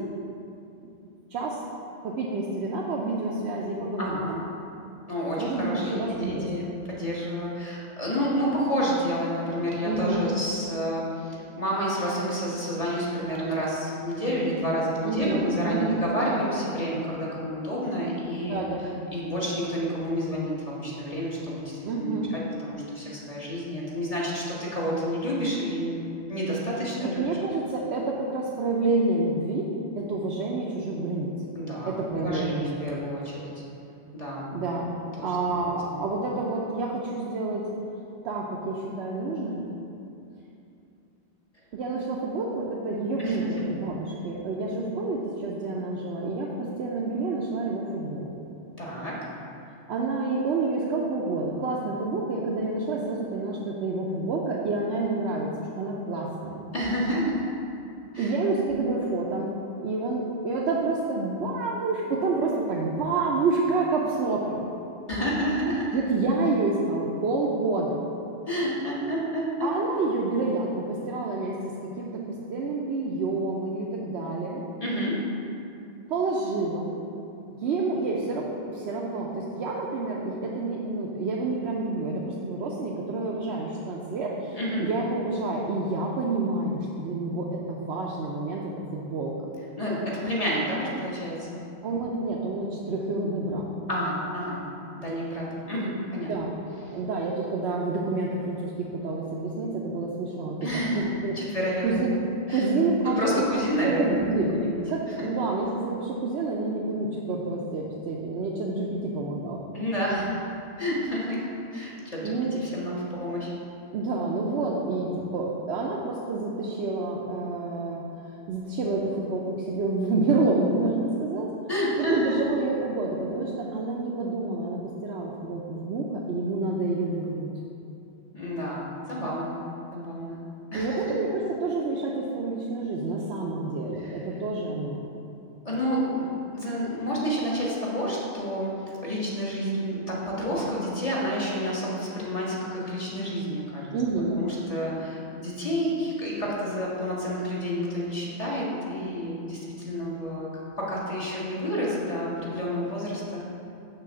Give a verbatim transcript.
час, попить вместе вина по видеосвязи и поговорить. Ага. Ну, очень Может быть, хорошие может быть. идеи, поддерживаю. Э, Ну, мы похоже делаем, например, я тоже Мгм. с э, мамой с родственниками со- созвонюсь примерно раз в неделю или два раза в неделю. Мы Мгм. заранее договариваемся время, когда кому удобно, и, Да-да-да. и больше никто никому не звонит в обычное время, чтобы действительно не Мгм. мешать, потому что у всех своя жизнь. Это не значит, что ты кого-то не любишь или недостаточно Вот мне любишь. кажется, это как раз проявление любви, это уважение чужих границ. Это Да, проявление уважение в любви. первую очередь. Да, Да. тоже А, согласна. а вот это вот я хочу сделать так, как я считаю нужным. Я нашла футболку, вот это ее внук у бабушки. Э, Я живу в комнате сейчас, где она жила, и я в постельном белье нашла его футболку. Так. Она, и он ее искал полгода. Классная футболка, я когда ее нашла, я сразу поняла, что это его футболка, и она ему нравится, что она классная. И я ему скидываю фото, и он, и это просто бабушка, там просто так, бабушка, как обсмотрим. Говорит, я ее искал полгода. А она ее, вероятно, постирала вместе с каким-то постельным бельем или так далее, Мгм. положила. Ему, ей все равно, все равно. То есть я, например, и это не, ну, я его не прям люблю, это просто мой родственник, которого я уважаю. Ему шестнадцать лет, и Мгм. я его уважаю. И я понимаю, что для него это важный момент, эта футболка. Ну, это племянник, да, уже получается? Он мой, нет, он мой четырехюродный брат. А, ага, дальний брат. Мгм, понятно. Да, да, я тут, когда в документах французских пыталась объяснить, это было смешно. Типа, ку- ку- Четвероюродный. кузин, кузин, Ну, просто кузин, наверное, ку- какой-нибудь. как, да, если запишу кузена, они не поймут четвертого степ- степени. Мне чат G P T помогал. Да. ChatGPT Ну, всем нам в помощь. да, ну вот, и типа, она просто затащила, э, затащила эту футболку к себе в берлогу, можно сказать, и продержала ее полгода, потому что она не подумала, она постирала футболку внука, и ему надо ее вернуть. Да, забавно, забавно. И вот это, мне кажется, тоже вмешательство в личную жизнь на самом деле. Это тоже, ну, Ну, зн можно еще начать с того, что личная жизнь, так, подростков, детей, она еще не особо воспринимается как их личная жизнь, мне кажется. мгм, Потому что детей и как-то за полноценных людей никто не считает. И действительно, в к пока ты еще не вырос до определенного возраста,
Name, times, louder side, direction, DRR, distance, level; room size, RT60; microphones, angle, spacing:
voice 1, 2.0-4.2 5.4-6.5 9.8-10.3 15.0-16.0 18.5-19.0 21.8-22.3 27.0-29.7 30.0-31.3 31.9-33.1 34.5-34.9 35.2-37.7 38.2-39.7 41.7-48.3 49.9-56.6 58.2-59.5 59.8-64.6 65.9-68.0 69.6-71.6 72.0-72.2 72.5-74.6 76.1-76.9 77.6-78.5 78.7-89.3 91.8-93.7 96.2-96.6 96.9-100.6 100.9-101.3 101.8-102.1 102.5-109.6 112.2-112.6 113.9-118.0 118.5-121.5 122.0-127.5 130.7-135.1 143.9-144.4, right 3 dB, 75° right, -3 dB, 0.9 m, -28 dB
voice 2, 4.0-4.4 5.1-18.6 19.1-22.2 22.6-26.0 26.3-27.4 31.5-33.6 34.1-34.5 35.2-36.0 43.2-43.5 48.8-49.2 56.7-57.5 58.1-58.3 65.1-65.9 68.5-69.7 74.8-75.2 84.5-84.9 89.8-91.6 93.9-94.7 95.0-96.3 100.6-101.1 101.3-102.0 102.5-102.6 103.2-104.2 104.5-104.8 105.2-105.3 109.7-110.3 110.8-111.4 111.7-112.3 112.6-113.5 121.7-122.3 128.3-129.6 129.9-130.4 130.7-131.0 135.6-138.7 139.0-143.9 144.3-150.5 150.8-153.4, equal, 35° left, -6 dB, 1.2 m, -29 dB
6.7 x 3.4 x 6.0 m, 2.7 s
omnidirectional pair, 1.1 m